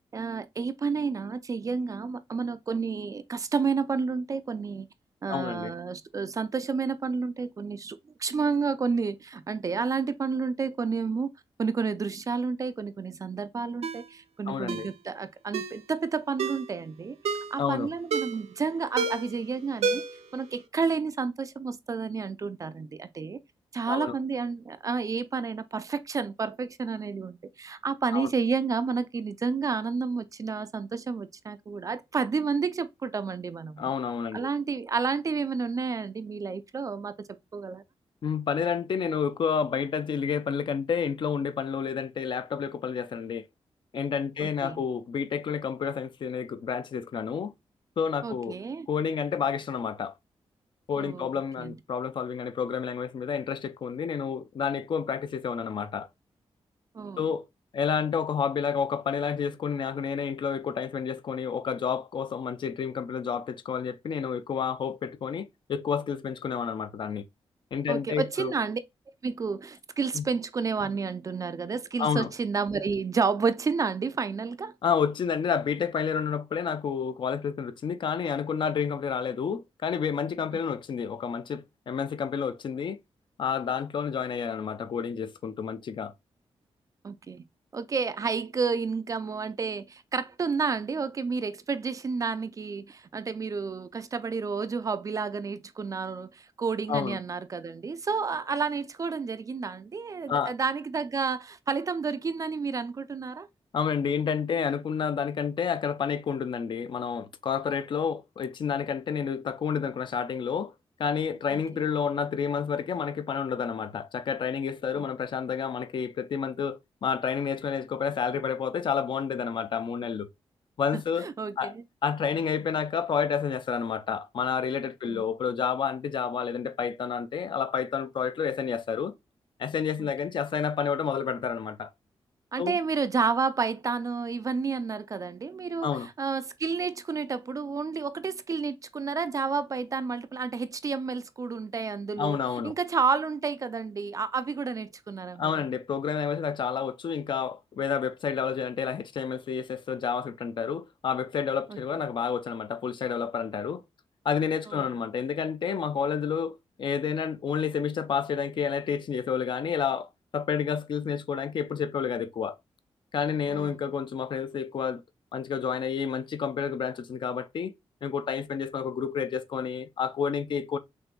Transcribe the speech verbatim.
ఆహ్, ఏ పనైనా చెయ్యంగా మ మనకు కొన్ని కష్టమైన పనులుంటాయి. కొన్ని అవునండి. ఆహ్, స్ సంతోషమైన పనులుంటాయి. కొన్ని సూక్ష్మంగా కొన్ని అంటే అలాంటి పనులుంటాయి. కొన్నేమో కొన్ని కొన్ని దృశ్యాలుంటాయి. కొన్ని కొన్ని సందర్భాలుంటాయి. కొన్ని కొన్ని అవునండి. పెద్ద అక్ అన్ పెద్ద పెద్ద పనులుంటాయండి. ఆ అవును. పనులను మనం నిజంగా అవి అవి జెయ్యంగానే మనకెక్కడ లేని సంతోషం ఒస్తదని అంటూ ఉంటారండి. అంటే చాలా అవును. మంది అన్ ఆ! ఏ పనైనా పర్ఫెక్షన్, పర్ఫెక్షన్ అనేది ఉంటే ఆ పని అవును. చెయ్యంగా మనకి నిజంగా ఆనందం వచ్చినా, సంతోషం వచ్చినాక గూడా అది పది మందికి చెప్పుకుంటామండి మనము. అవునవునండి. అలాంటివి అలాంటివేమైనా ఉన్నాయా అండి మీ లైఫ్‌లో మాతో చెప్పుకోగలరా? హ్మ్. పనులంటే నేను ఎక్కువ బయట జరిగే పనుల కంటే ఇంట్లో ఉండే పనులు లేదంటే ల్యాప్‌టాప్‌లో ఎక్కువ పనులు చేస్తానండి. ఏంటంటే ఓకే. నాకు బీటెక్‌లోనే కంప్యూటర్ సైన్స్ అనే బ్రాంచ్ తీసుకున్నాను. సో, నాకు ఓకే. కోడింగ్ అంటే బాగా ఇష్టం అన్నమాట. Coding oh! Problem okay and అండి. ప్రాబ్లమ్ సాల్వింగ్ అనే ప్రోగ్రామింగ్ లాంగ్వేజ్ మీద ఇంట్రెస్ట్ ఎక్కువుంది. నేను దాన్ని ఎక్కువ ప్రాక్టీస్ చేసేవాడినన్నమాట. ఓహ్! సో, ఎలా అంటే ఒక హాబీలాగా, ఒక పనిలాగా చేసుకొని నాకు నేనే ఇంట్లో ఎక్కువ టైమ్ స్పెండ్ చేసుకొని, ఒక జాబ్ కోసం మంచి డ్రీమ్ కంపెనీలో జాబ్ తెచ్చుకోవాలని చెప్పి నేను ఎక్కువ హోప్ పెట్టుకొని, ఎక్కువ స్కిల్స్ పెంచుకునేవాడినన్నమాట దాన్ని. ఓకే. ఏంటంటే ఇప్పుడు వచ్చిందా అండి? మీకు స్కిల్స్ హ్మ్. పెంచుకునేవాడిని అంటున్నారు గదా! స్కిల్స్ అవును. వచ్చిందా? మరి జాబ్ వచ్చిందా అండి ఫైనల్‌గా? ఆ! వచ్చిందండి. నా బీటెక్ ఫైనల్ ఇయర్ ఉన్నప్పుడే నాకు కాలేజ్ ప్లేస్‌మెంట్ వచ్చింది. కానీ అనుకున్న డ్రీమ్ కంపెనీ రాలేదు. కానీ వే మంచి కంపెనీలోనే వచ్చింది. ఒక మంచి ఎంఎన్‌సీ కంపెనీలో వచ్చింది. ఆహ్, దాంట్లోనే జాయిన్ అయ్యానన్నమాట కోడింగ్ చేసుకుంటూ మంచిగా. ఓకే. ఓకే. హైక్, ఇన్‌కము అంటే కరెక్ట్ ఉందా అండి? ఓకే. మీరు ఎక్స్‌పెక్ట్ జేసిన దానికి అంటే మీరు కష్టపడి రోజు హాబీలాగా నేర్చుకున్నారు. కోడింగ్ అని అవును. అన్నారు కదండీ! సో, అలా నేర్చుకోవడం జరిగిందా అండి? ద ఆ! దానికి తగ్గ ఫలితం దొరికిందని మీరు అనుకుంటున్నారా? అవునండి. ఏంటంటే అనుకున్న దానికంటే అక్కడ పని ఎక్కువుంటుందండి. మనం కార్పొరేట్‌లో ఇచ్చిన దానికంటే నేను తక్కువ ఉండిద్దనుకున్నా స్టార్టింగ్‌లో. కానీ ట్రైనింగ్ ఓకే. పీరియడ్‌లో ఉన్న మూడు మంత్స్ వరకే మనకి పని ఉండదనమాట. చక్కగా ట్రైనింగ్ ఇస్తారు. ఓహ్! మనం ప్రశాంతంగా మనకి ప్రతి మంత్ మా ట్రైనింగ్ నేర్చుకున్నా, నేర్చుకోకపోయినా సాలరీ పడిపోతే చాలా బావుండేదనమాట ఆ మూడు నెలలు. Once okay. ఆహ్, ఆ ట్రైనింగ్ అయిపోయినాక ప్రాజెక్ట్ అసైన్ చేస్తారనమాట. మన రిలేటెడ్ ఫీల్డ్‌లో. హ్మ్. ఇప్పుడు జావా అంటే జావా లేదంటే పైథాన్ అంటే అలా పైథాన్ ప్రాజెక్ట్‌లో అసైన్ చేస్తారు. అసైన్ చేసిన దగ్గర నుంచి అసలైన పని ఇవ్వడం మొదలు పెడతారనమాట. సో అంటే మీరు జావా, పైథాను ఇవన్నీ అన్నారు కదండీ! మీరు అవును. ఆహ్, స్కిల్ నేర్చుకునేటప్పుడు ఓన్లీ ఒకటే స్కిల్ నేర్చుకున్నారా? జావా, పైథాన్ మల్టిపుల్ అంటే హెచ్‌టీఎంఎల్స్ కూడా ఉంటాయి అందులో. అవునవును. ఇంకా చాలా ఉంటాయి కదండీ! అ అవి కూడా నేర్చుకున్నారా మీరు? అవునండి. ప్రోగ్రామింగ్ లాంగ్వేజెస్ నాకు చాలా వచ్చు. ఇంకా వేరే వెబ్‌సైట్ డెవలప్ చేయాలంటే ఇలా హెచ్‌టీఎంఎల్, సీఎస్ఎస్, జావాస్క్రిప్ట్ అంటారు. ఆ వెబ్‌సైట్ డెవలప్ చేయడం ఓకే. కూడా నాకు బాగా వచ్చనమాట. ఫుల్ స్టాక్ డెవలపర్ అంటారు. అది నేను ఓహ్! నేర్చుకున్నాననమాట. ఎందుకంటే మా కాలేజ్‌లో ఏదైనా ఓన్లీ సెమిస్టర్ పాస్ చేయడానికి అలా టీచింగ్ చేసేవాళ్ళు గానీ, ఇలా సెపరేట్‌గా స్కిల్స్ నేర్చుకోవడానికి ఎప్పుడు చెప్పేవాళ్ళు కాదు ఎక్కువ. కానీ నేను ఓహ్! ఇంకా కొంచెం మా ఫ్రెండ్స్ ఎక్కువ మంచిగా జాయిన్ అయ్యి, మంచి కంప్యూటర్ బ్రాంచ్ వచ్చింది కాబట్టి, మేము టైమ్ స్పెండ్ చేసుకొని ఒక గ్రూప్ క్రియేట్ చేసుకొని, ఆ కోడింగ్‌కి ఎక్కువ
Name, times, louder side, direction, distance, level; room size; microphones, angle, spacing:
voice 1, 0.1-4.9 5.2-11.3 11.6-17.2 17.5-20.0 20.3-23.4 23.7-33.8 34.3-37.3 37.5-37.8 44.4-44.8 48.2-48.9 51.0-51.3 51.6-51.8 56.9-57.2 67.9-68.8 69.2-74.7 87.0-87.4 87.7-103.5 111.5-111.9 114.9-115.1 120.9-121.8 125.0-125.2 130.0-130.1 132.5-142.4 142.6-145.5 151.7-151.8 154.7-154.9 163.5-163.8, right 5 dB, 35° right, 0.4 m, -30 dB
voice 2, 5.3-5.7 14.5-14.9 17.6-17.9 23.9-24.1 28.1-28.3 33.8-34.5 38.2-43.5 43.9-47.5 48.0-48.6 48.9-50.1 50.9-56.1 57.2-57.4 57.7-67.2 67.7-68.5 70.1-70.2 72.0-72.3 74.8-83.0 83.4-86.1 96.9-97.2 100.3-100.5 103.7-110.7 111.0-120.3 120.8-121.3 121.6-121.7 122.0-129.1 129.6-131.9 132.6-132.8 135.8-136.1 142.2-142.7 145.4-153.8 154.2-162.5 163.1-165.0 165.3-167.7 168.0-170.8, left 7 dB, 50° left, 0.5 m, -30 dB
Ringtone, 13.8-14.0 14.7-14.9 15.5-15.8 16.4-16.7 17.2-17.5 18.1-18.5 19.0-19.4 19.8-20.3 20.6-20.7, right 5 dB, 90° right, 0.6 m, -29 dB
6.4 x 2.6 x 2.3 m
wide cardioid pair, 170°, 10 cm